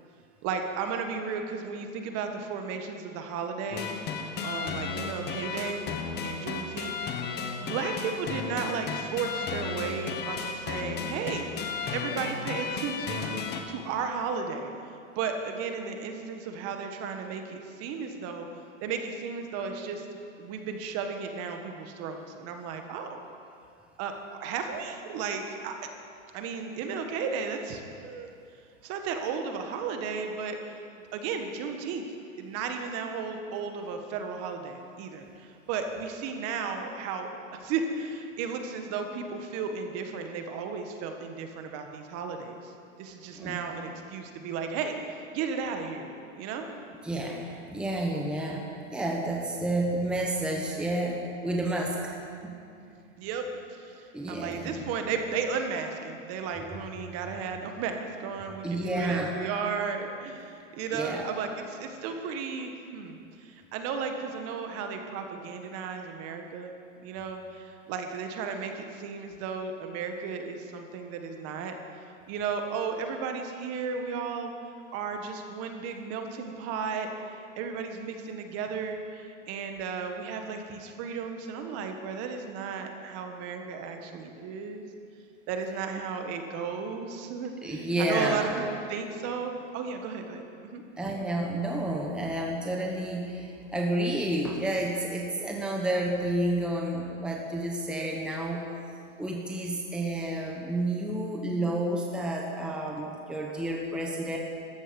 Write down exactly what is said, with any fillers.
Like, I'm gonna be real, because when you think about the formations of the holiday, um, like, you know, Payday, Juneteenth, black people did not, like, force their way on saying, hey, everybody pay attention to our holiday. But again, in the instance of how they're trying to make it seem as though, they make it seem as though it's just, we've been shoving it down people's throats. And I'm like, oh, uh, have we? Like, I, I mean, M L K Day, that's, it's not that old of a holiday, but again, Juneteenth, not even that whole old of a federal holiday either. But we see now how it looks as though people feel indifferent, and they've always felt indifferent about these holidays. This is just now an excuse to be like, hey, get it out of here, you know? Yeah, yeah, yeah, yeah. That's uh, the message. Yeah, with the mask. Yep. Yeah. I'm like, at this point, they they unmasking. They like, we don't even gotta have no mask on. We can yeah. do it as we are. You know, yeah. I'm like, it's it's still pretty. Hmm. I know, like, because I know how they propagandize America. You know, like they try to make it seem as though America is something that is not. You know, oh, everybody's here. We all are just one big melting pot. Everybody's mixing together, and uh, we have like these freedoms. And I'm like, bro, that is not how America actually is. That is not how it goes. Yeah. I know a lot of people think so. Oh yeah, go ahead, go ahead. Mm-hmm. I know, no, I totally agree. Yeah, it's it's another thing on what you just said now with these uh, new laws that um, your dear president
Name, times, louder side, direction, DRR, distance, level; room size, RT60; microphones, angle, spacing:
voice 1, 0.4-5.8 6.2-7.3 7.6-11.5 11.9-13.3 13.7-14.7 15.1-18.5 18.8-20.0 20.4-23.2 24.0-24.1 24.4-25.7 26.3-28.3 28.8-30.7 31.1-32.0 32.4-42.7 43.0-46.6 53.2-53.4 53.7-66.7 67.0-71.7 72.3-74.5 74.9-77.1 77.5-84.8 85.5-90.8, right 5 dB, 40° right, 5 dB, 1.6 m, -34 dB
sound 1, 3.7-13.6, left 5 dB, 25° left, 1.3 m, -34 dB
voice 2, 47.0-52.1 52.4-52.6 54.1-54.8 58.6-59.4 60.9-61.3 87.6-88.5 91.0-98.7 99.2-104.4, right 1 dB, ahead, -1 dB, 1.2 m, -30 dB
14.5 x 12.0 x 7.0 m, 2.5 s
hypercardioid pair, 135°, 39 cm